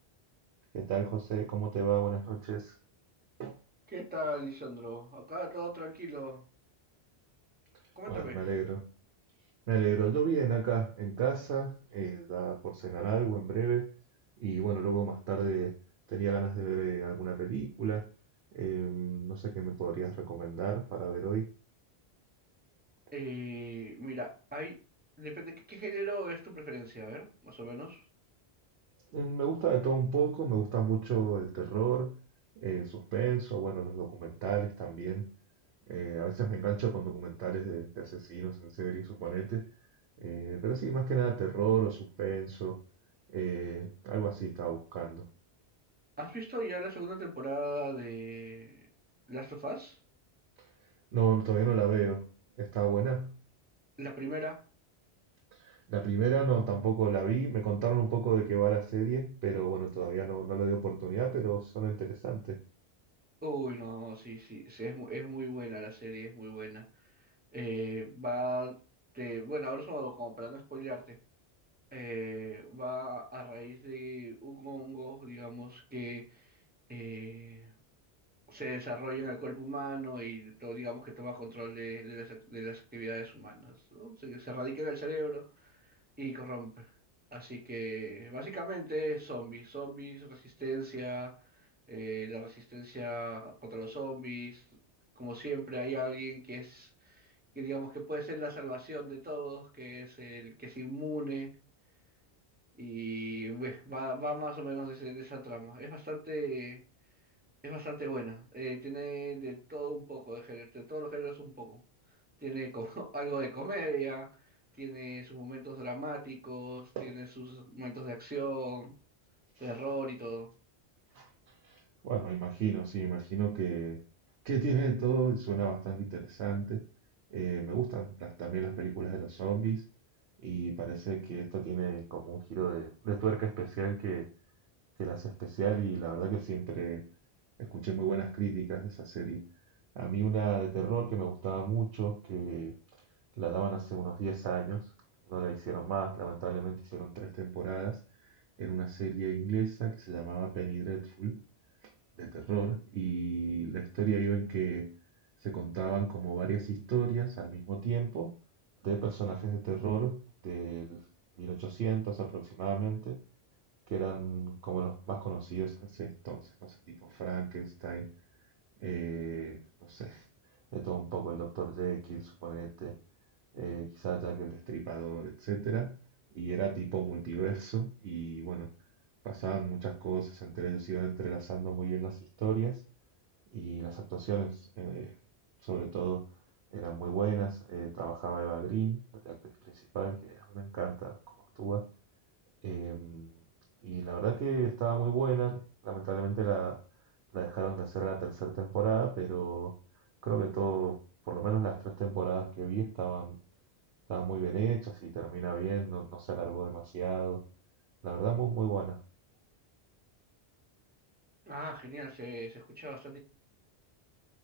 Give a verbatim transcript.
¿Qué tal, José? ¿Cómo te va? Buenas noches. ¿Qué tal, Lisandro? Acá todo tranquilo. Bueno, me Coméntame. alegro. Me alegro. Yo bien acá en casa, eh, ya por cenar algo en breve. Y bueno, luego más tarde tenía ganas de ver eh, alguna película. Eh, no sé qué me podrías recomendar para ver hoy. Eh, mira, hay... Depende, ¿qué, qué género es tu preferencia? A ver, más o menos. Eh, me gusta de todo un poco, me gusta mucho el terror, el suspenso, bueno, los documentales también. Eh, a veces me engancho con documentales de, de asesinos en serie, suponete. Eh, pero sí, más que nada terror o suspenso, eh, algo así estaba buscando. ¿Has visto ya la segunda temporada de Last of Us? No, todavía no la veo. ¿Está buena? La primera. La primera no, tampoco la vi. Me contaron un poco de qué va la serie, pero bueno, todavía no, no le di oportunidad, pero suena interesante. Uy, no, sí, sí, sí, es, mu- es muy buena la serie, es muy buena. Eh, va de... Bueno, ahora solo como para no spoilearte. Eh, va a raíz de un hongo, digamos, que... eh, se desarrolla en el cuerpo humano y todo, digamos que toma control de, de las, de las actividades humanas, ¿no? Se, se radica en el cerebro y corrompe. Así que básicamente zombies, zombies, resistencia, eh, la resistencia contra los zombies. Como siempre hay alguien que es, que digamos que puede ser la salvación de todos, que es el que es inmune y bueno, va, va más o menos de, ese- de esa trama. Es bastante es bastante buena. Eh, tiene de todo un poco, de, género- de todos los géneros un poco. Tiene como algo de comedia, tiene sus momentos dramáticos, tiene sus momentos de acción, terror y todo. Bueno, imagino, sí, imagino que, que tiene de todo y suena bastante interesante. Eh, me gustan las- también las películas de los zombies y parece que esto tiene como un giro de, de tuerca especial que, que la hace especial y la verdad que siempre escuché muy buenas críticas de esa serie. A mí una de terror que me gustaba mucho, que la daban hace unos diez años, no la hicieron más, lamentablemente hicieron tres temporadas, era una serie inglesa que se llamaba Penny Dreadful de terror y la historia iba en que se contaban como varias historias al mismo tiempo de personajes de terror del mil ochocientos aproximadamente, que eran como los más conocidos en ese entonces, no sé, tipo Frankenstein, eh, no sé, de todo un poco el doctor Jekyll, suponete, eh, quizás Jack el Destripador, etcétera, y era tipo multiverso, y bueno, pasaban muchas cosas, entre ellos se iban entrelazando muy bien las historias, y las actuaciones, eh, sobre todo, eran muy buenas, eh, trabajaba Eva Green, la actriz principal, que me encanta cómo actúa, eh, y la verdad que estaba muy buena. Lamentablemente la, la dejaron de hacer la tercera temporada, pero creo que todo, por lo menos las tres temporadas que vi, estaban, estaban muy bien hechas y termina bien, no, no se alargó demasiado. La verdad, muy, muy buena. Ah, genial, se, se escucha bastante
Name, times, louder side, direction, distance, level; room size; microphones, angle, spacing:
voice 1, 0.7-2.7 3.4-3.5 8.1-8.8 9.7-13.9 14.4-15.7 16.1-18.1 18.5-21.5 29.1-32.2 32.6-35.3 35.9-39.7 40.2-42.8 43.3-45.2 50.6-50.7 51.1-52.3 52.6-53.3 55.5-62.6 117.0-117.1 119.6-119.7 121.1-121.3 121.6-124.0 124.4-126.8 127.3-129.8 130.4-134.3 135.0-137.0 137.6-139.5 140.0-142.7 143.4-144.9 145.3-148.0 148.2-148.3 148.6-151.4 152.2-154.9 155.4-158.3 158.8-161.0 161.4-163.2 163.9-168.1 168.8-170.2 170.7-172.9 173.5-175.9 176.3-178.7 179.2-182.8 183.5-185.1 185.6-186.2 186.7-189.4 189.6-191.2 191.6-191.9 192.6-193.4 193.8-196.8 197.3-199.7 200.2-201.0 201.3-203.4 204.1-207.4 208.0-209.0, right 7 dB, 75° right, 0.9 m, -33 dB
voice 2, 3.9-6.4 8.0-8.4 23.1-24.8 25.2-28.0 46.2-48.8 49.3-50.0 54.0-54.6 63.4-66.8 67.5-68.7 69.1-71.2 71.9-76.4 76.9-77.7 78.5-85.7 86.2-86.9 87.3-91.3 91.9-94.6 95.2-97.3 97.5-101.5 102.8-106.8 107.6-111.8 112.4-114.3 114.8-118.9 119.6-120.5 211.5-213.2, right 1 dB, 10° right, 0.8 m, -39 dB
3.8 x 3.5 x 3.2 m
omnidirectional pair, 1.1 m